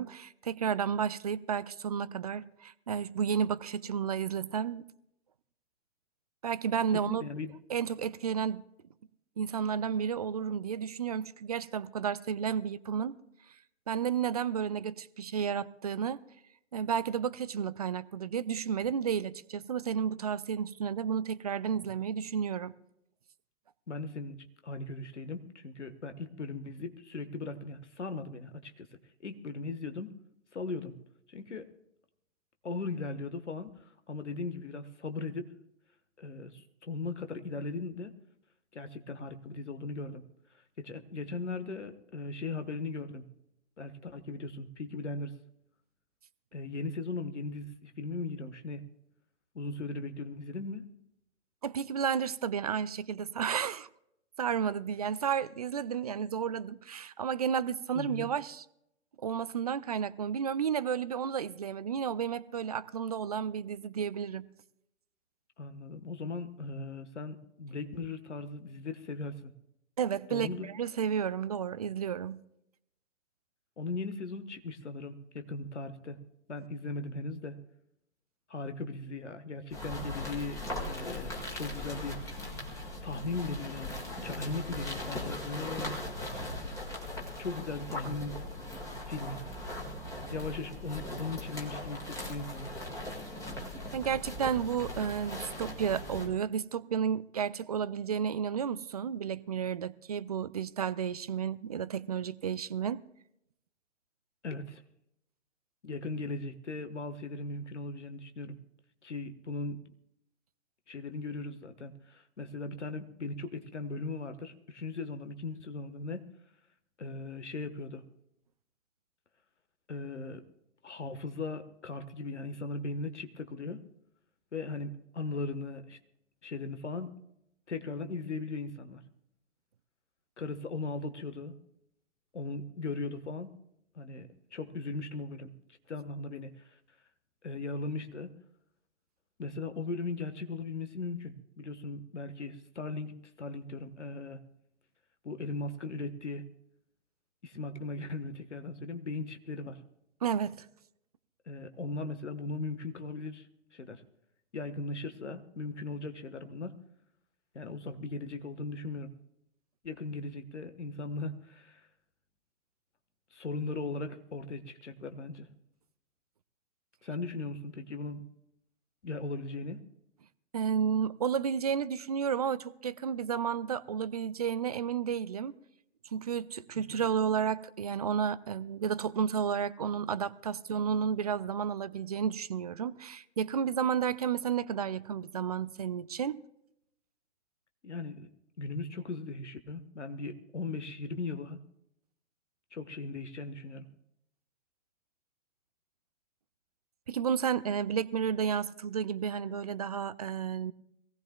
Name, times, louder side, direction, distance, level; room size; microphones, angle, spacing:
voice 1, 0.0-4.8 6.4-7.2 7.7-8.6 9.4-13.2 13.9-16.2 16.7-22.7 51.6-53.9 54.4-58.6 59.2-64.5 70.0-72.4 93.9-103.0 150.2-150.7 170.5-175.5 176.1-186.4 197.1-200.7, right 7 dB, 35° right, 0.4 m, -32 dB
voice 2, 7.1-7.5 23.9-24.4 24.6-28.9 29.2-30.2 30.5-30.9 31.3-31.7 32.6-35.5 36.2-38.1 38.7-40.2 40.8-43.3 43.8-45.3 46.5-48.8 49.5-50.9 57.9-58.3 65.6-69.5 70.3-70.7 73.8-76.2 76.5-77.6 78.5-82.2 83.0-86.0 87.4-88.4 89.0-89.4 90.3-92.7 104.4-104.8 105.8-108.6 109.0-109.8 110.9-116.2 117.0-118.0 119.9-120.4 120.8-123.8 124.5-126.0 126.4-127.1 127.7-129.0 130.4-131.6 132.3-133.6 133.9-135.5 135.9-136.6 137.4-138.3 139.4-144.4 145.2-146.4 147.4-149.8 151.5-153.5 153.7-154.0 154.5-156.8 157.5-159.1 159.8-161.8 163.3-165.5 167.0-168.2 169.0-169.9 176.8-177.0 187.8-188.3 188.6-191.6 192.7-193.9, left 3 dB, 70° left, 1.4 m, -38 dB
sound 1, 79.7-96.3, left 1 dB, 10° left, 1.9 m, -39 dB
22.5 x 17.0 x 2.3 m
figure-of-eight pair, 125°, 36 cm